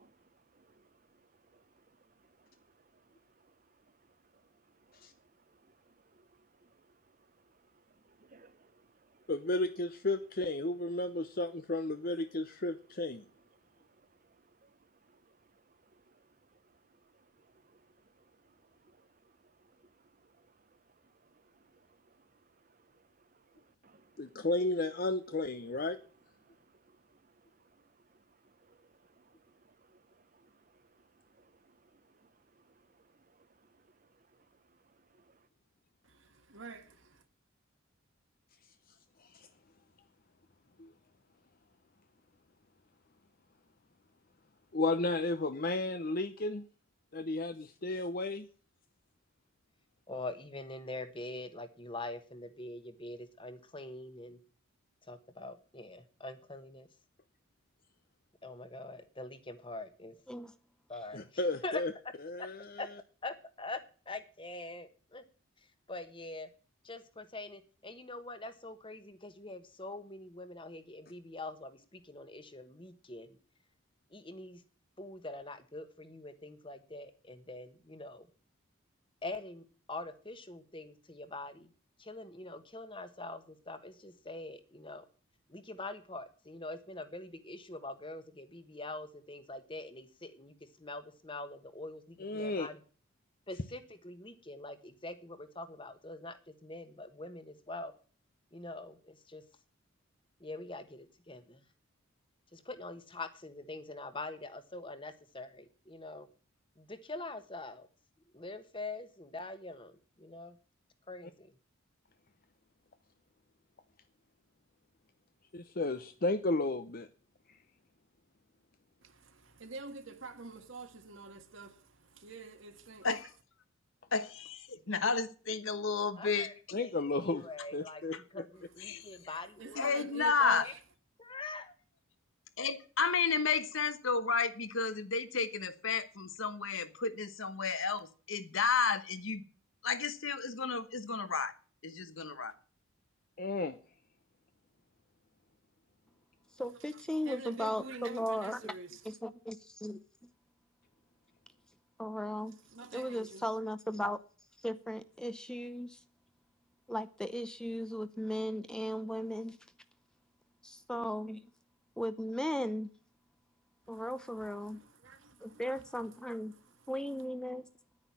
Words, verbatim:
Leviticus fifteen. Who remembers something from Leviticus fifteen? The clean and unclean, right? Right. Wasn't that if a man leaking that he had to stay away? Or even in their bed, like you lie up in the bed, your bed is unclean, and talked about, yeah, uncleanliness. Oh my God, the leaking part is, sorry. I can't. But yeah, just pertaining, and you know what, that's so crazy because you have so many women out here getting B B Ls while we speaking on the issue of leaking, eating these foods that are not good for you and things like that, and then, you know, adding artificial things to your body, killing, you know, killing ourselves and stuff. It's just sad, you know, leaking body parts. You know, it's been a really big issue about girls that get B B Ls and things like that, and they sit and you can smell the smell of the oils leaking mm. in their body, specifically leaking, like exactly what we're talking about. So it's not just men, but women as well. You know, it's just, yeah, we gotta get it together. Just putting all these toxins and things in our body that are so unnecessary, you know, to kill ourselves. Live fast and die young, you know? It's crazy. She says stink a little bit. And they don't get the proper massages and all that stuff. Yeah, it stinks. Now to stink a little bit. Stink a little anyway, bit. Like, because we body hey, nah. It, I mean, it makes sense though, right? Because if they taking the fat from somewhere and putting it somewhere else, it died, and you like it's still it's gonna it's gonna rot. It's just gonna rot. Mm. So fifteen is about the law around. It was just telling us about different issues, like the issues with men and women. So with men, for real, for real, if there's some uncleanliness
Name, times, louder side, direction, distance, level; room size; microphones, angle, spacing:
voice 1, 0.0-2.7 2.9-3.5 4.3-4.4 4.8-9.3 13.7-20.8 21.0-22.3 22.6-24.5 26.4-34.5 34.8-35.4, right 3 dB, 40° right, 0.8 m, -67 dB
voice 2, 9.3-13.2 24.2-26.0 39.2-39.5 40.8-40.9 44.7-46.6 47.1-48.5 61.1-61.9 62.2-62.8 92.2-92.7 115.5-117.1 126.7-127.5 127.7-128.4 143.4-143.8 161.0-161.1, left 2 dB, 45° left, 0.7 m, -33 dB
voice 3, 36.0-37.2 119.0-123.1 128.9-129.1 129.6-130.8 146.9-149.2 152.6-153.4 163.9-164.0 164.4-165.6 166.8-166.9, right 3 dB, 65° right, 1.6 m, -47 dB
voice 4, 50.1-54.4 55.1-56.9 58.4-60.2 60.9-61.8 62.4-62.5 62.8-62.9 63.2-65.2 65.9-66.5 66.8-73.4 74.1-74.6 75.0-78.3 79.2-81.7 82.0-85.0 85.5-92.8 93.5-97.9 98.5-99.4 100.4-101.6 102.5-106.3 106.8-107.9 108.3-110.6 111.1-111.5 126.2-126.5 126.8-128.0 128.3-130.0 130.4-130.7 131.2-131.7, left 2 dB, 25° left, 1.4 m, -44 dB
voice 5, 124.1-126.5 128.1-128.2 128.8-129.0 129.8-130.6 132.6-139.4 139.8-141.5 141.8-142.5, left 5 dB, 70° left, 1.2 m, -32 dB
voice 6, 146.6-148.7 149.0-150.3 152.0-152.6 152.9-154.2 154.6-156.0 156.9-159.6 160.6-161.5 162.0-162.9 163.9-164.8 165.4-166.5 166.9-167.7, equal, 5° left, 0.6 m, -37 dB
10.5 x 9.9 x 7.4 m
head